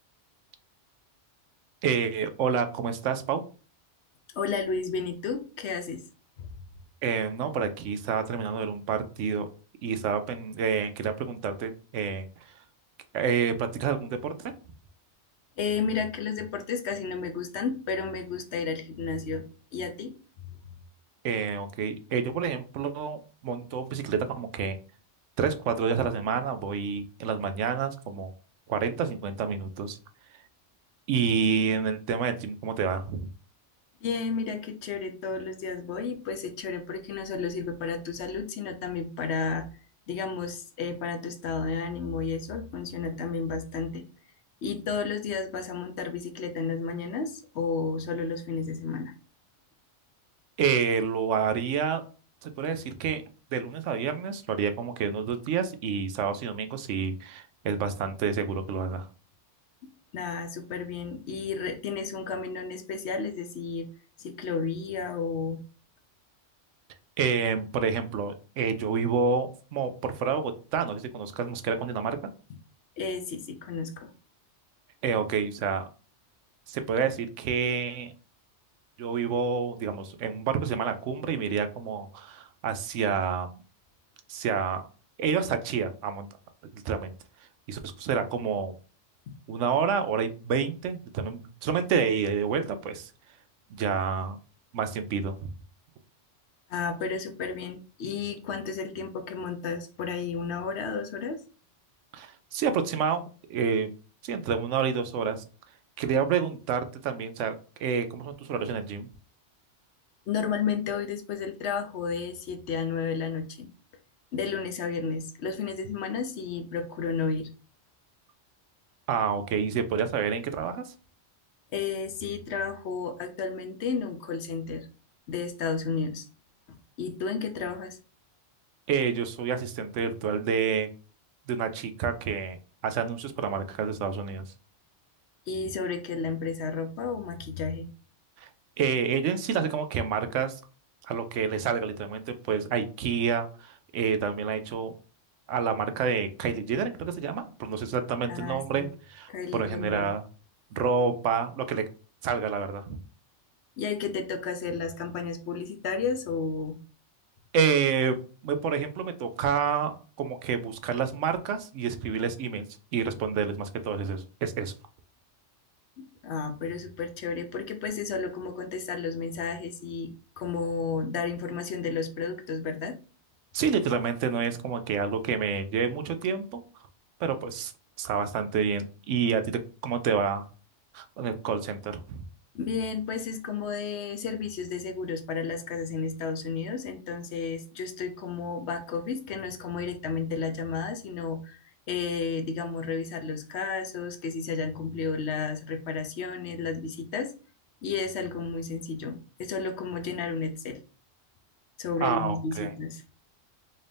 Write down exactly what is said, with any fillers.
Eh, hola, ¿cómo estás, Pau? Hola Luis, bien, ¿y tú? ¿Qué haces? Eh, no, por aquí estaba terminando de ver un partido y estaba pen- eh, quería preguntarte, eh, eh, ¿practicas algún deporte? Eh, mira que los deportes casi no me gustan, pero me gusta ir al gimnasio. ¿Y a ti? Eh, ok, Eh, yo por ejemplo monto bicicleta como que tres, cuatro días a la semana, voy en las mañanas como cuarenta, cincuenta minutos. Y en el tema del gym, ¿cómo te va? Bien, mira qué chévere, todos los días voy y pues es chévere porque no solo sirve para tu salud, sino también para, digamos, eh, para tu estado de ánimo y eso funciona también bastante. ¿Y todos los días vas a montar bicicleta en las mañanas o solo los fines de semana? Eh, lo haría, se puede decir que de lunes a viernes lo haría como que unos dos días y sábados y domingos sí es bastante seguro que lo haga. Nada, súper bien. ¿Y re- tienes un camino en especial, es decir, ciclovía o...? Eh, por ejemplo, eh, yo vivo como por fuera de Bogotá, no sé si conozcas Mosquera con Dinamarca. Eh, sí, sí, conozco. Eh, ok, o sea, se puede decir que yo vivo, digamos, en un barrio que se llama La Cumbre y me iría como hacia, hacia, he ido hasta Chía, a montar, literalmente. Y eso será como una hora, hora y veinte, literalmente- solamente de ida y de vuelta, pues ya más tiempito. Ah, pero súper bien. ¿Y cuánto es el tiempo que montas por ahí? ¿Una hora, dos horas? Sí, aproximado, eh, sí, entre una hora y dos horas. Quería preguntarte también, o sea, eh, ¿cómo son tus horarios en el gym? Normalmente voy después del trabajo de siete a nueve de la noche, de lunes a viernes. Los fines de semana sí procuro no ir. Ah, ok, ¿y se podría saber en qué trabajas? Eh, sí, trabajo actualmente en un call center de Estados Unidos. ¿Y tú en qué trabajas? Eh, yo soy asistente virtual de, de una chica que hace anuncios para marcas de Estados Unidos. ¿Y sobre qué es la empresa, ropa o maquillaje? Eh, ella en sí le hace como que marcas a lo que le salga, literalmente, pues a IKEA, eh, también la ha hecho a la marca de Kylie Jenner, creo que se llama, pero no sé exactamente el Ah, sí, nombre, pero Kylie en Jenner. general ropa, lo que le salga, la verdad. ¿Y hay que te toca hacer las campañas publicitarias o...? Eh, me- por ejemplo, me toca como que buscar las marcas y escribirles emails y responderles más que todo es eso. Es eso. Ah, pero súper chévere porque pues es solo como contestar los mensajes y como dar información de los productos, ¿verdad? Sí, literalmente no es como que algo que me lleve mucho tiempo, pero pues está bastante bien. ¿Y a ti te- cómo te va con el call center? Bien, pues es como de servicios de seguros para las casas en Estados Unidos, entonces yo estoy como back office, que no es como directamente la llamada, sino eh, digamos revisar los casos, que si se hayan cumplido las reparaciones, las visitas, y es algo muy sencillo, es solo como llenar un Excel sobre Ah, las ok. visitas.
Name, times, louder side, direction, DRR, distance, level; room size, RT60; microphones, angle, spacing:
voice 1, 1.8-3.4 7.0-9.5 9.8-12.3 13.1-14.5 21.2-24.8 25.4-28.3 28.7-30.0 31.1-33.3 50.6-52.0 52.4-53.2 53.5-59.1 67.2-72.2 75.0-75.9 76.7-78.1 79.0-83.6 84.3-84.8 85.2-86.3 86.7-87.1 87.7-88.7 89.5-93.1 93.7-94.4 94.7-95.5 102.1-103.9 104.2-105.4 106.0-107.5 107.8-109.1 119.1-120.8 128.9-130.9 131.5-132.6 132.8-134.5 138.4-138.5 138.8-140.6 141.1-144.9 145.5-150.2 150.7-151.8 152.2-153.0 157.5-158.2 158.4-162.7 162.9-164.7 173.5-176.6 177.2-177.7 178.0-180.5 180.9-182.2 202.0-202.7, right 6 dB, 85° right, 9 dB, 0.9 m, -28 dB
voice 2, 4.3-6.0 6.4-6.5 15.6-19.4 19.7-20.1 34.0-39.7 40.1-44.0 44.6-49.1 60.1-63.9 64.2-65.6 73.0-74.1 89.3-89.4 96.7-101.4 110.3-113.7 114.3-117.5 121.7-124.9 125.3-126.3 127.0-128.0 135.5-137.9 148.3-148.9 149.3-150.1 153.8-156.8 166.0-172.9 182.5-197.3 197.8-200.8 201.8-203.0, left 5 dB, 70° left, 7 dB, 0.9 m, -32 dB
4.0 x 2.6 x 3.3 m, 0.36 s
omnidirectional pair, 1.2 m